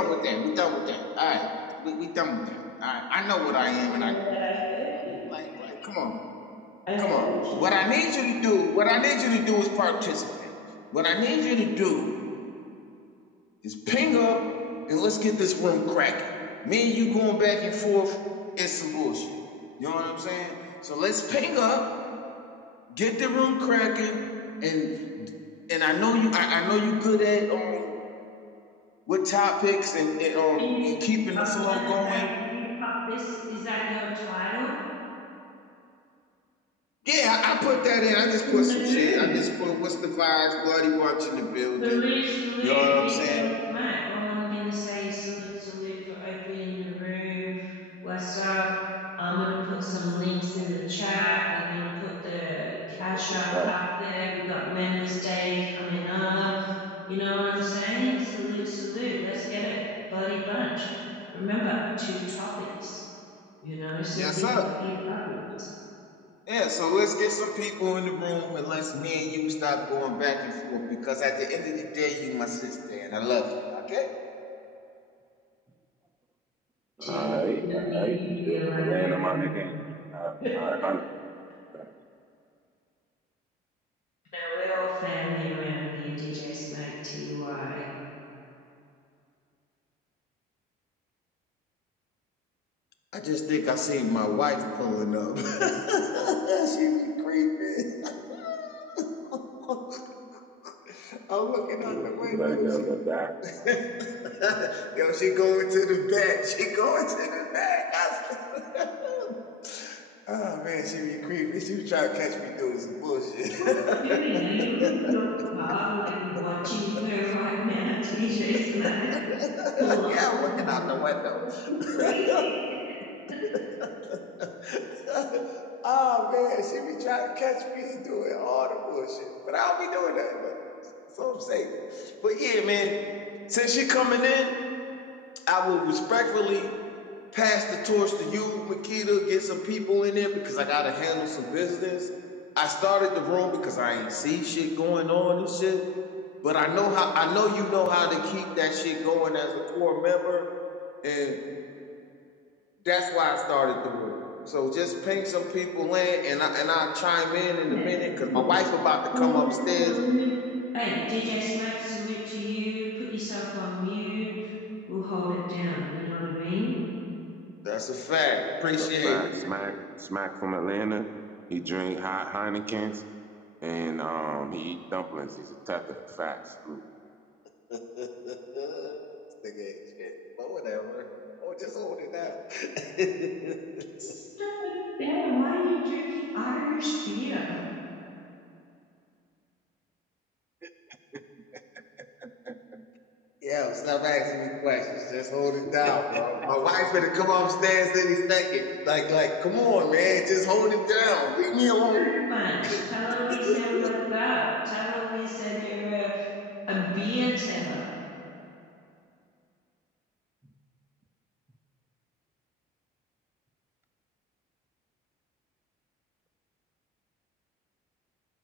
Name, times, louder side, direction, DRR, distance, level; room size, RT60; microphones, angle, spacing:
voice 1, 0.0-1.5 1.8-4.2 5.3-6.2 7.0-10.3 10.9-12.1 13.6-14.5 14.9-16.2 16.6-18.2 18.6-19.4 19.8-21.9 22.9-24.3 24.6-25.3 25.7-27.9 29.1-32.3 37.1-42.0 42.6-43.5 64.1-64.7 66.5-74.1 93.1-99.4 99.7-100.0 100.6-102.9 103.6-109.3 109.6-115.1 116.3-116.4 117.0-117.1 118.7-118.8 119.1-122.4 123.8-125.5 125.8-130.6 131.2-133.0 133.5-134.5 135.5-136.7 137.3-142.1 142.6-145.8 146.4-150.4 151.0-151.4 152.9-154.2 154.5-160.0 167.6-169.3 177.7-179.2 179.4-181.0 181.4-184.1 193.4-202.1 202.6-202.8 203.3-203.9, left 6 dB, 80° left, 7 dB, 0.8 m, -26 dB
voice 2, 3.9-5.3 6.9-7.6 30.6-30.8 31.3-34.8 38.1-39.3 41.8-48.7 49.2-56.8 57.1-59.8 60.1-63.0 63.6-65.7 77.0-77.3 77.6-79.5 80.4-80.6 84.3-87.8 113.6-113.7 114.0-119.1 119.8-120.9 121.2-122.5 123.3-123.4 157.7-157.9 158.2-158.5 159.1-160.3 160.7-164.5 164.9-166.7 184.3-187.6 201.9-206.3 206.7-207.9, left 1 dB, 50° left, -7 dB, 2.0 m, -29 dB
voice 3, 53.3-53.7 77.0-79.8 80.1-81.1 81.7-81.9 101.8-103.7 168.4-171.1 171.5-173.0 173.6-176.8 190.6-190.7 191.1-191.2 192.0-192.8 195.4-197.1, right 3 dB, 15° right, 9 dB, 0.5 m, -32 dB
13.0 x 4.7 x 6.4 m, 2.6 s
cardioid pair, 110°, 17 cm